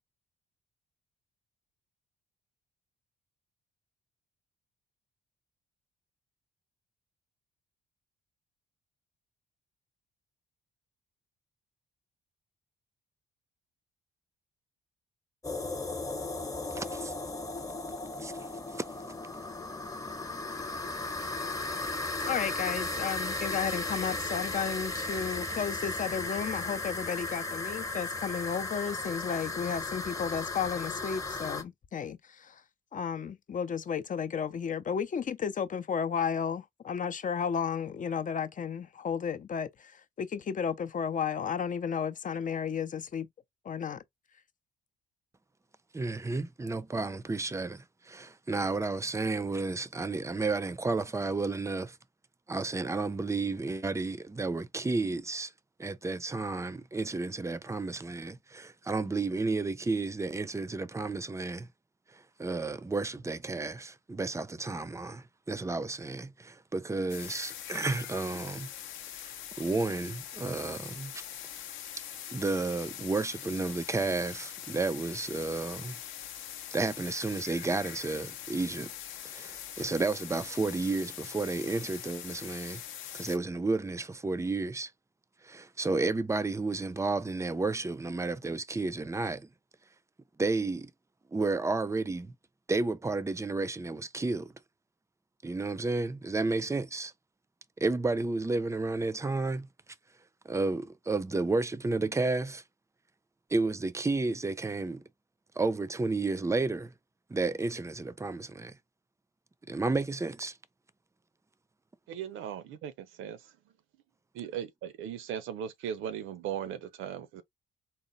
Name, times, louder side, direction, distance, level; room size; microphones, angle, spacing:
sound 1, 15.4-31.6, left 2 dB, 15° left, 0.9 m, -36 dB
voice 1, 16.7-17.1 18.2-18.3 18.7-18.8 45.9-52.0 52.5-55.5 55.8-61.7 62.1-68.7 69.6-71.1 72.3-76.0 76.7-78.9 79.2-82.8 83.1-84.9 85.4-89.5 90.4-90.9 91.3-92.3 92.7-94.5 95.4-97.1 97.8-99.7 100.4-102.6 103.5-105.0 105.6-106.9 107.3-108.7 109.7-110.5, right 3 dB, 15° right, 0.5 m, -32 dB
voice 2, 22.2-32.6 32.9-43.3 43.6-44.0, left 7 dB, 40° left, 0.6 m, -33 dB
sound 2, 67.1-83.4, left 10 dB, 80° left, 0.7 m, -43 dB
voice 3, 112.1-113.5 114.3-117.4, right 9 dB, 85° right, 0.7 m, -38 dB
4.0 x 2.0 x 4.0 m
cardioid pair, 90°, 20 cm